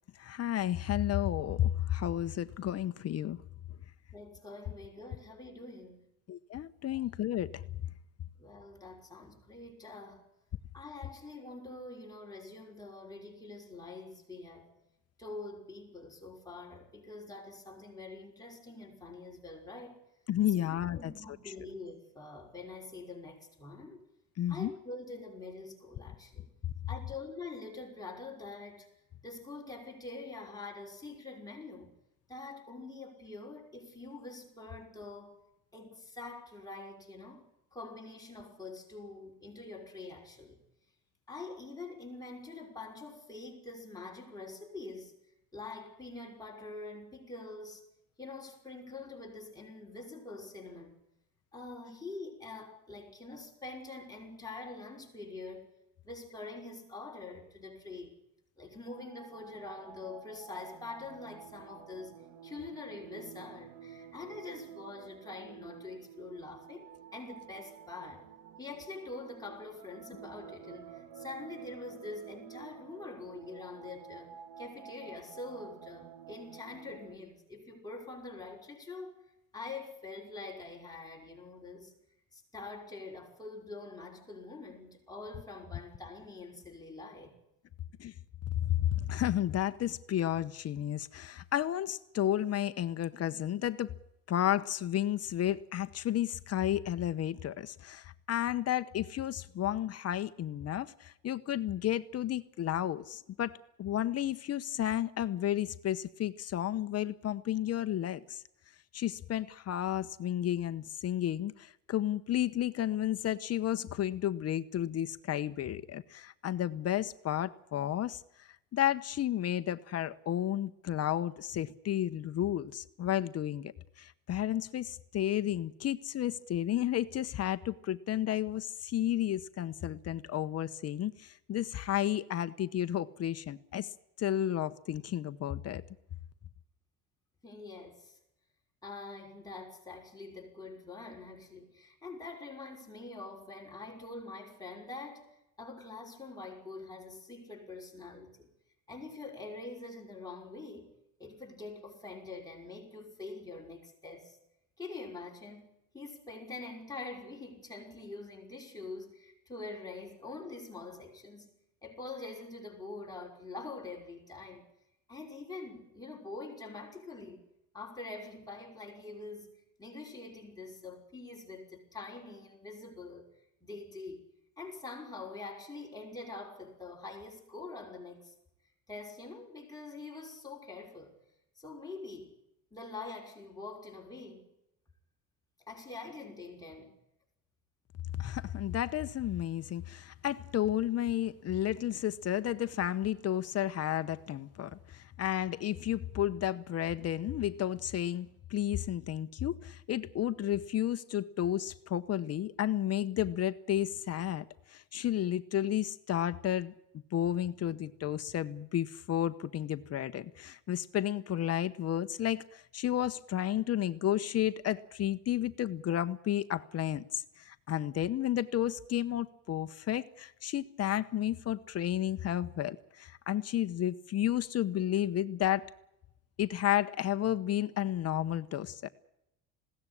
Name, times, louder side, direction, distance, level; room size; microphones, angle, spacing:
voice 1, 0.2-3.4 6.3-7.6 20.3-21.1 24.4-24.7 26.6-26.7 88.0-88.1 88.6-93.9 94.3-108.4 108.9-118.2 118.7-123.7 124.0-133.9 134.2-135.8 188.1-206.7 207.1-225.7 226.4-228.9, left 12 dB, 45° left, 1.0 m, -32 dB
voice 2, 4.1-6.1 6.9-7.1 8.4-10.2 10.7-14.7 15.2-20.0 20.6-24.1 24.5-26.5 26.9-28.9 29.2-31.9 32.3-35.4 35.7-40.6 41.3-45.2 45.5-47.9 48.2-51.0 51.5-55.8 56.0-58.1 58.6-68.3 68.6-81.9 82.3-87.4 137.4-138.2 138.8-148.5 148.9-150.9 151.2-154.4 154.8-161.5 161.8-164.6 165.1-167.4 167.7-173.3 173.6-174.3 174.6-178.3 178.9-181.2 181.6-182.3 182.7-184.5 185.7-187.0, left 3 dB, 10° left, 5.6 m, -45 dB
sound 1, 58.8-77.2, right 8 dB, 85° right, 1.9 m, -51 dB
20.5 x 17.0 x 9.9 m
cardioid pair, 120°, 35 cm